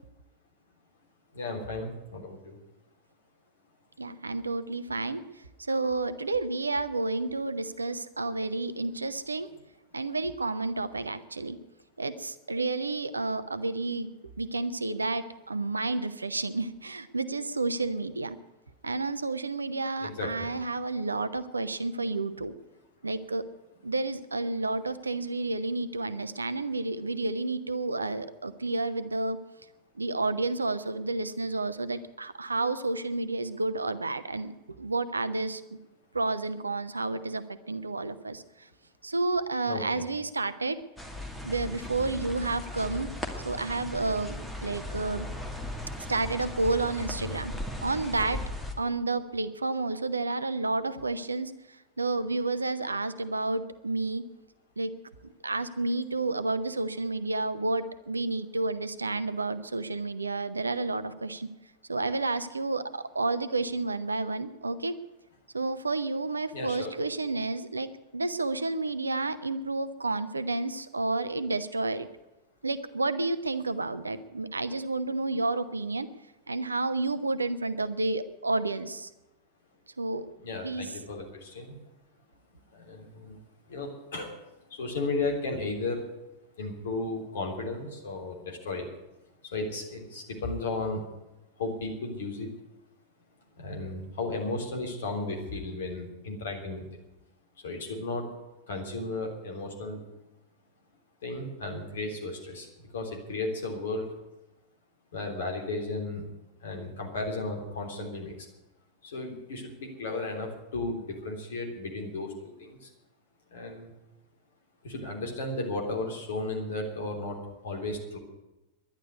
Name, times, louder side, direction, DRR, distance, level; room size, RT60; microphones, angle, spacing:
voice 1, 1.3-2.6 20.0-20.5 39.6-40.0 66.5-66.9 80.4-81.8 82.7-83.4 83.7-84.3 84.7-86.1 86.6-88.9 89.5-91.0 91.6-92.5 93.6-96.9 97.6-98.3 98.7-100.0 101.2-102.7 102.9-104.1 105.1-106.2 106.6-108.4 109.0-112.9 113.5-113.9 114.8-117.4 117.6-118.2, left 2 dB, 60° left, 2 dB, 3.4 m, -34 dB
voice 2, 4.0-5.2 5.6-9.5 9.9-11.6 12.0-18.4 18.8-22.5 23.0-23.4 23.8-29.4 30.0-34.5 34.8-35.6 36.1-38.4 39.0-40.8 41.4-43.1 43.4-45.3 46.1-47.5 47.8-48.4 48.8-51.5 52.0-54.3 54.8-54.9 55.2-61.5 61.9-65.0 65.5-67.9 68.1-72.1 72.6-76.1 76.5-79.1 80.0-80.3 80.6-80.9, right 3 dB, 80° right, 12 dB, 0.8 m, -30 dB
sound 1, 41.0-48.7, left 1 dB, 5° left, 2.2 m, -37 dB
11.5 x 10.5 x 9.4 m, 1.0 s
figure-of-eight pair, 90°, 0 cm